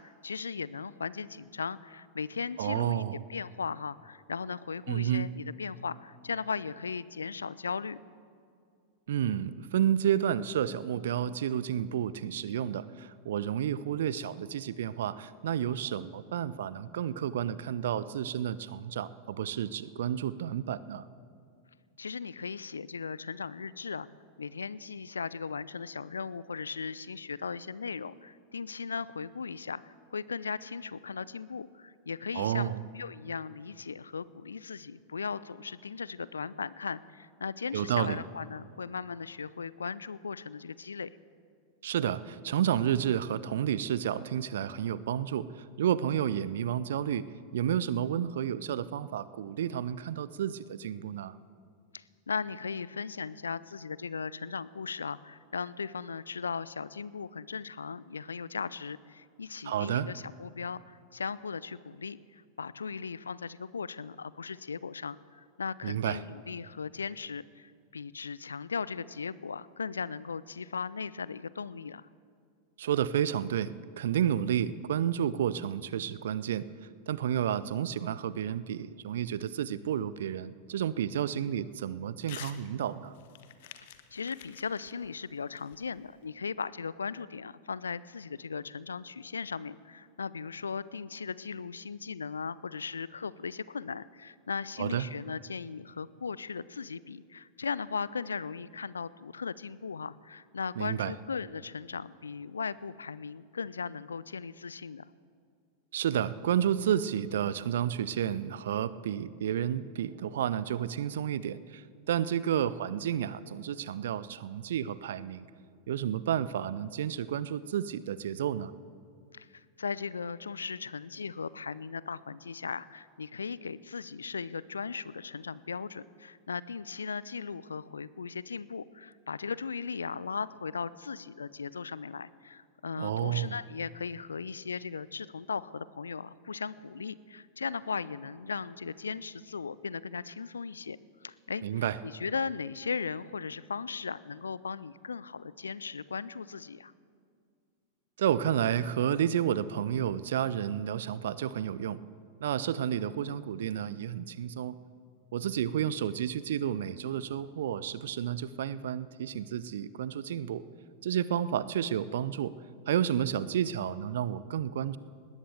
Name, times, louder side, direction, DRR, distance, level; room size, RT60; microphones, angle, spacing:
voice 1, 0.0-8.0 22.0-24.1 24.4-41.1 51.9-72.1 83.8-105.0 119.3-141.0 141.2-146.9, left 5 dB, 75° left, 19 dB, 0.4 m, -37 dB
voice 2, 2.6-3.2 4.9-5.3 9.1-21.1 32.3-32.8 37.7-38.2 41.8-47.2 47.5-51.4 59.6-60.1 65.8-66.2 72.8-76.7 77.1-83.1 94.8-95.1 100.8-101.1 105.9-115.5 115.9-118.7 133.0-133.6 141.6-142.0 148.2-152.0 152.4-154.8 155.3-160.6 161.0-162.5 162.9-165.0, right 10 dB, 60° right, 18 dB, 0.5 m, -31 dB
Crumpling crinkling / Tearing, 82.2-82.6 82.9-86.3, left 12 dB, 55° left, 0.8 m, -49 dB
20.0 x 17.0 x 3.4 m, 2.3 s
figure-of-eight pair, 90°, 0 cm